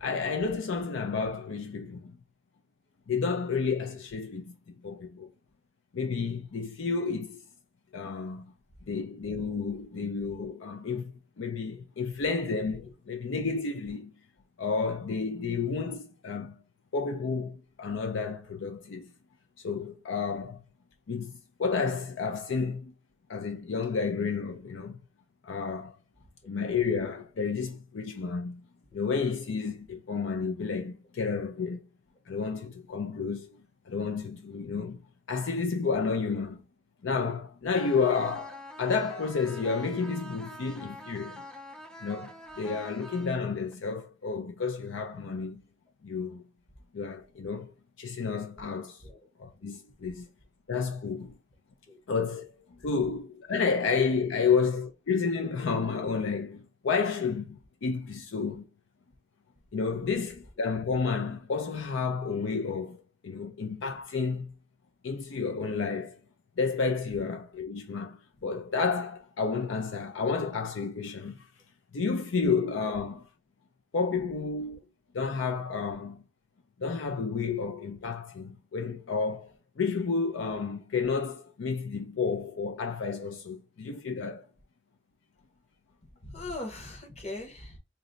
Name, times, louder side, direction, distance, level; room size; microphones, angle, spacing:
voice 1, 0.0-2.2 3.1-4.5 4.8-5.3 5.9-7.4 7.9-8.5 8.9-14.1 14.6-16.6 16.9-19.1 19.6-20.6 21.1-22.9 23.3-25.0 25.4-26.0 26.5-28.6 28.9-31.8 32.3-33.6 33.9-35.0 35.3-36.6 37.0-41.4 42.0-45.6 46.0-46.4 46.9-49.0 49.4-50.3 50.7-51.4 52.1-58.7 59.7-64.5 65.0-66.2 66.6-71.5 71.9-73.3 73.9-74.8 75.1-76.2 76.8-84.5, left 5 dB, 70° left, 0.5 m, -31 dB
sound 1, 37.8-43.8, equal, 5° left, 0.4 m, -45 dB
voice 2, 86.2-87.8, left 2 dB, 35° left, 1.0 m, -40 dB
4.0 x 2.1 x 3.8 m
head